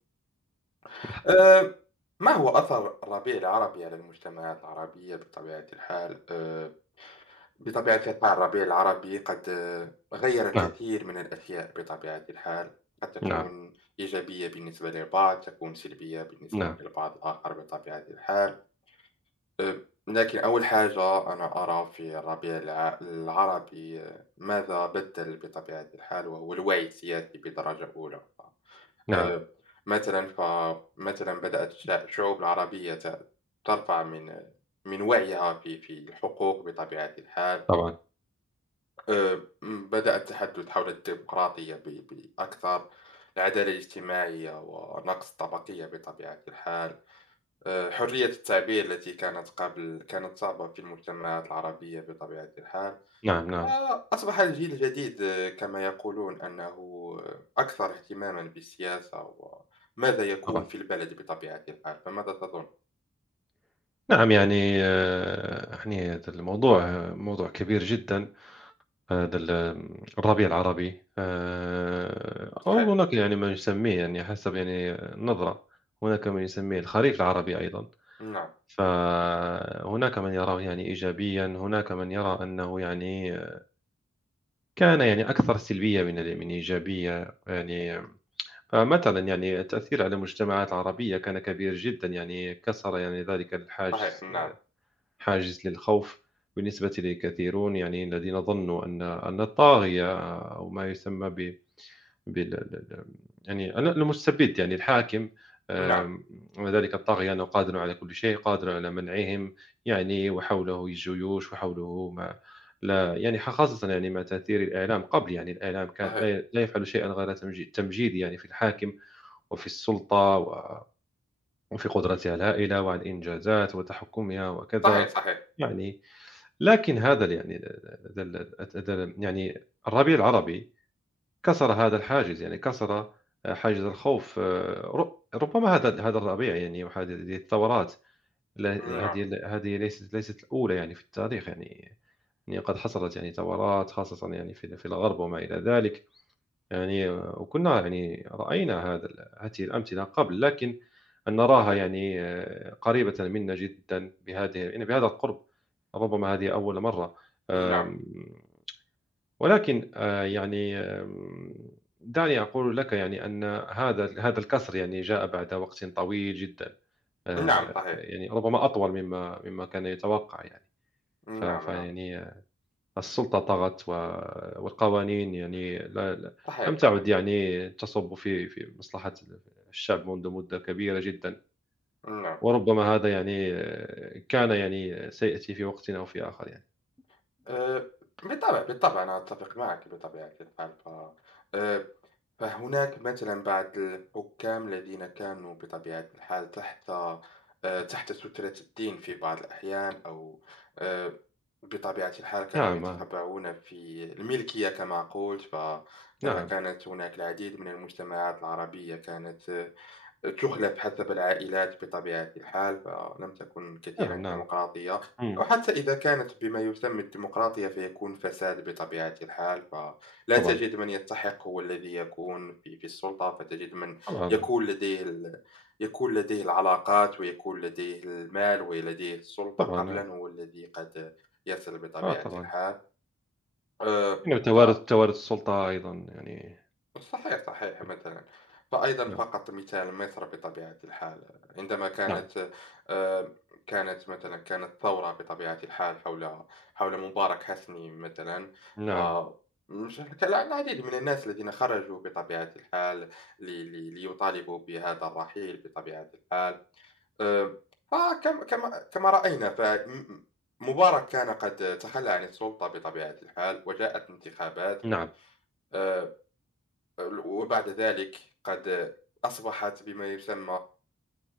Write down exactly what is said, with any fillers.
آآ، ما هو أثر الربيع العربي على المجتمعات العربية بطبيعة الحال؟ آآ، بطبيعة الحال الربيع العربي قد آه، غيّر نعم، الكثير من الأشياء بطبيعة الحال، قد نعم، تكون إيجابية بالنسبة للبعض، تكون سلبية بالنسبة نعم، للبعض الآخر بطبيعة الحال. آآ، لكن أول حاجة أنا أرى في الربيع الع العربي آه، ماذا بدّل بطبيعة الحال وهو الوعي السياسي بدرجة أولى. نعم، آآ مثلًا فمثلًا بدأت الش الشعوب العربية ت ترفع من من وعيها في في الحقوق بطبيعة الحال. طبعًا، آآ م بدأ التحدث حول الديمقراطية ب بأكثر، العدالة الاجتماعية ونقص الطبقية بطبيعة الحال. آآ حرية التعبير التي كانت قبل كانت صعبة في المجتمعات العربية بطبيعة الحال. نعم، نعم، وأصبح الجيل الجديد آه، كما يقولون أنه آه، أكثر اهتماما بالسياسة وماذا طبعًا. يكون في البلد بطبيعة الحال، فماذا تظن؟ نعم، يعني آآ، يعني هذا الموضوع آه، موضوع كبير جدًا. هذا ال الربيع العربي، آآ، أو صحيح. هناك يعني ما يسميه يعني حسب يعني النظرة، هناك من يسميه الخريف العربي أيضًا. نعم. فهناك من يراه يعني إيجابيًا، هناك من يرى أنه يعني كان يعني أكثر سلبية من ال من إيجابية. يعني فمثلًا يعني التأثير على المجتمعات العربية كان كبير جدًا، يعني كسر يعني ذلك صحيح. الحاجز نعم. حاجز للخوف بالنسبة لكثيرون يعني الذين ظنوا أن أن الطاغية أو ما يسمى ب بال ال ال يعني ال المستبد يعني الحاكم، نعم. آمم، وذلك الطاغية أنه قادر على كل شيء، قادر على منعهم، يعني وحوله الجيوش وحوله ما لا يعني ح خاصةً يعني مع تأثير الإعلام قبل، يعني الإعلام كان صحيح. لا لا يفعل شيئًا غير تمجي تمجيد يعني في الحاكم وفي السلطة و وفي قدرتها الهائلة وعلى الإنجازات وتحكمها وكذا. صحيح. صحيح. يعني لكن هذا ال يعني ال ال ال يعني الربيع العربي كسر هذا الحاجز، يعني كسر آآ حاجز الخوف. آآ ر ربما هذا هذا الربيع يعني وهذه الثورات، لا نعم. هذه ال هذه ليست ليست الأولى يعني في التاريخ. يعني يعني قد حصلت يعني ثورات خاصةً يعني في في الغرب وما إلى ذلك. يعني وكنا يعني رأينا هذا ال هذه الأمثلة قبل، لكن أن نراها صحيح. يعني آآ قريبة منا جدًا بهذه يعني بهذا القرب، ربما هذه أول مرة. نعم. آمم ولكن آآ يعني آمم دعني أقول لك يعني أن هذا هذا الكسر يعني جاء بعد وقت طويل جدًا، نعم. آآ صحيح. يعني ربما أطول مما مما كان يتوقع يعني. ف نعم. نعم. فيعني السلطة طغت و والقوانين يعني لا لا لم صحيح. تعد صحيح. يعني تصُب في في مصلحة ال الشعب منذ مدة كبيرة جدًا. نعم. وربما هذا يعني كان يعني سيأتي في وقت أو في آخر يعني. آآ بالطبع، بالطبع أنا أتفق معك بطبيعة الحال. ف آآ فهناك مثلًا بعض الحكام الذين كانوا بطبيعة الحال تحت آآ تحت سترة الدين في بعض الأحيان، أو آآ بطبيعة الحال كانوا نعم، آه، يتخبؤون في الملكية كما قُلت. فكما نعم، كانت هناك العديد من المجتمعات العربية كانت آه، تُخلف حسب العائلات بطبيعة الحال، فلم تكن كثيرًا نعم، نعم، ديمقراطية. إمم، وحتى إذا كانت بما يسمى الديمقراطية فيكون فساد بطبيعة الحال. فلا طبعًا، تجد من يستحق هو الذي يكون في في السلطة، فتجد من طبعًا، يكون لديه ال يكون لديه العلاقات ويكون لديه المال ولديه السلطة طبعًا، آه، قبلًا، هو الذي قد يصل آه بطبيعة طبعًا. الحال. آآ يعني ف توارث توارث السلطة أيضًا يعني. صحيح. صحيح مثلًا. فأيضًا نعم، فقط مثال مصر بطبيعة الحال، عندما نعم، كانت آآ، كانت مثلًا كانت ثورة بطبيعة الحال حول حول مبارك حسني مثلًا. ف نعم، مش كان العديد من الناس الذين خرجوا بطبيعة الحال ل ل ليطالبوا بهذا الرحيل بطبيعة الحال. آآ، فكم كما كما رأينا ف م مبارك كان قد تخلى عن السلطة بطبيعة الحال، وجاءت انتخابات. نعم، آآ ال وبعد ذلك قد أصبحت بما يسمى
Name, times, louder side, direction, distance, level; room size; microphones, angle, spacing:
voice 1, 0.8-1.7 2.2-6.7 7.0-12.7 13.3-13.7 14.0-16.2 16.8-18.5 19.6-19.8 20.1-25.4 25.7-28.2 28.7-28.8 29.1-29.4 29.9-33.2 33.6-34.5 34.8-37.6 39.1-46.9 47.6-52.9 53.6-59.5 60.0-61.6 61.8-62.7 72.7-72.9 78.2-78.5 93.9-94.5 105.8-106.0 116.0-116.3 124.8-125.4 138.8-139.2 157.5-157.9 167.3-168.0 171.3-171.9 176.5-176.7 182.0-182.4 187.5-187.8 188.2-190.3 190.6-191.1 191.5-191.8 192.4-197.3 197.6-201.1 201.7-202.8 203.1-215.0 215.4-229.5 229.9-231.1 231.5-232.7 233.8-234.2 234.6-234.7 237.0-238.4 238.7-241.2 241.5-243.3 243.7-249.3 249.7-252.5 252.7-255.6 255.9-256.0 256.3-256.5 257.2-257.5 257.9-260.2 260.6-264.8 265.7-266.1 267.0-268.1 268.4-268.9 269.2-270.6, left 2 dB, 25° left, 1.1 m, -30 dB
voice 2, 53.2-53.7 60.5-60.6 64.1-68.7 69.1-75.6 76.0-77.9 78.3-78.4 78.8-83.6 84.8-88.1 88.5-94.1 95.2-96.1 96.6-101.5 101.8-102.0 102.3-103.0 103.5-105.3 105.7-106.2 106.5-120.8 121.7-125.1 125.6-128.5 128.7-129.5 129.8-130.6 131.4-133.1 133.4-137.9 138.6-141.7 142.5-146.0 146.7-149.1 149.4-150.7 151.3-155.3 155.9-157.1 157.5-157.9 159.4-161.7 162.0-166.7 167.3-167.6 168.1-170.5 171.4-172.3 173.0-176.3 176.7-179.1 179.7-181.3 182.4-186.6 202.5-203.0 206.2-206.5 214.0-214.4 215.2-215.4 220.4-220.5 224.1-224.3 229.6-230.0 232.0-232.5 234.3-236.5 239.1-239.2 242.1-242.2 248.8-249.1 264.8-265.1, equal, ahead, 0.3 m, -27 dB
8.9 x 3.1 x 5.1 m
head